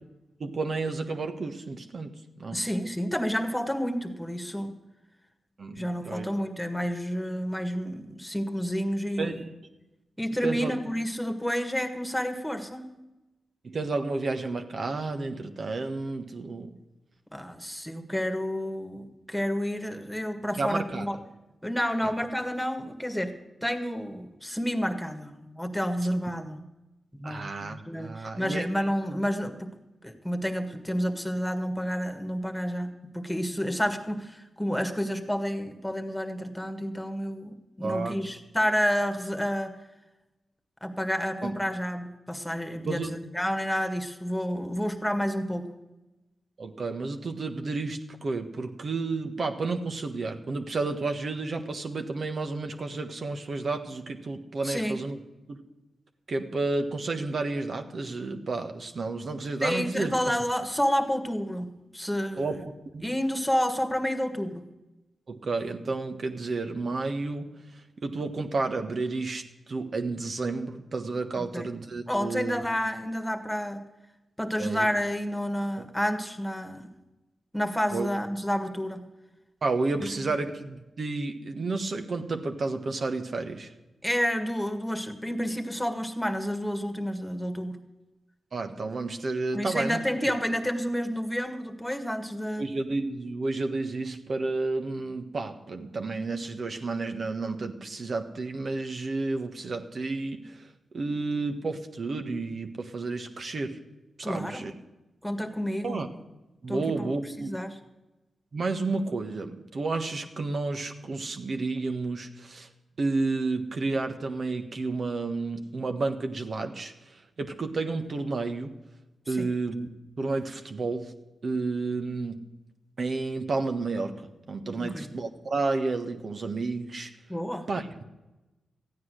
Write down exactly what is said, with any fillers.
tu planeias acabar o curso, entretanto, não? Sim, sim, também já não falta muito, por isso Hum, já não falta pois. muito, é mais, eh, mais cinco mesinhos e, E e e tens termina, por isso depois é começar em força. e tens alguma viagem marcada, entretanto? Ah, se eu quero, quero ir eu para Já fora com marcada? o- Não, não, Ok. marcada não, quer dizer, tenho semi-marcada, hotel reservado. Ah, ah, Mas, e é mas não, mas porque, como eu tenho a- temos a possibilidade de não pagar, não pagar já. Porque isso, sabes como, como as coisas podem, podem mudar entretanto, então eu não quis claro. estar a, res- a, a pagar, a comprar já passagem, Mas bilhetes de eu avião, nem nada disso. Vou, vou esperar mais um pouco. ok, mas eu estou-te a pedir isto porquê? Porque, pá, para não conciliar, quando eu precisar da tua ajuda, já posso saber também mais ou menos quais é que são as tuas datas, o que é que tu planeias fazer no Sim, futuro, que é para, consegues-me dar aí as datas? Eh, Pá, se não, se não quiseres dar, não sim, precisas, vou dar posso lá- só lá para outubro. Se, falar para indo só, só para meio de outubro. ok, então quer dizer, maio, eu estou a contar abrir isto em dezembro, estás a ver aquela Ok. altura de. Pronto, ainda dá, ainda dá para, para te ajudar É, aí no, na, antes, na, na fase da- antes da abertura. pá, eu ia precisar aqui de. Não sei quanto tempo é que estás a pensar em ir de férias. É du- duas, em princípio só duas semanas, as duas últimas de, de outubro. Ah, então vamos ter. Por Está isso bem, não ainda tem tempo, ainda temos o mês de novembro depois, antes de. Hoje eu diz, hoje eu diz isso para, hum, pá, para também nessas duas semanas não, não ter de precisar de ti, mas eh, eu vou precisar de ti eh, para o futuro e para fazer isto crescer, Claro, sabes? conta comigo. Ah, Estou aqui vou, para o que vou. precisar. Mais uma coisa, tu achas que nós conseguiríamos eh, criar também aqui uma, uma banca de gelados? É porque eu tenho um torneio, Sim. eh, torneio de futebol, eh, em Palma de Maiorca. É um torneio Ok. de futebol de praia, ali com os amigos. Boa. Pá,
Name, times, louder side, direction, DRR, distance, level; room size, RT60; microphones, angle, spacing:
voice 1, 0.4-2.1 2.4-2.6 5.6-6.3 9.2-9.5 10.4-10.7 13.6-16.7 20.6-21.1 22.0-22.1 27.2-28.7 37.8-38.2 41.4-41.5 42.8-43.1 46.6-55.2 55.5-55.6 56.3-60.2 62.4-63.1 65.3-67.5 68.0-69.4 69.7-72.6 74.6-74.9 75.8-75.9 77.9-78.1 79.6-83.7 88.5-90.0 92.6-100.7 100.9-103.8 104.2-104.7 105.8-106.1 106.6-107.5 108.5-112.7 113.0-118.7 119.3-119.9 120.2-121.1 121.4-122.4 123.0-127.1 127.7-128.0, right 3 dB, 60° right, 6 dB, 1.3 m, -31 dB
voice 2, 2.5-4.7 5.7-9.4 10.2-12.9 17.3-21.2 21.6-23.3 23.6-26.6 27.1-29.7 30.0-39.8 40.8-43.0 43.3-45.7 54.6-55.0 59.6-62.6 63.0-64.6 71.4-71.7 72.1-73.9 74.4-76.9 77.5-79.1 80.0-80.4 84.0-87.8 89.5-92.7 104.2-104.7 105.2-106.0 106.7-107.1 107.4-107.8 119.3-119.5 124.7-125.0 127.3-127.7, equal, 5° left, 6 dB, 1.8 m, -30 dB
14.0 x 9.6 x 6.5 m, 1.0 s
cardioid pair, 50°, 0 cm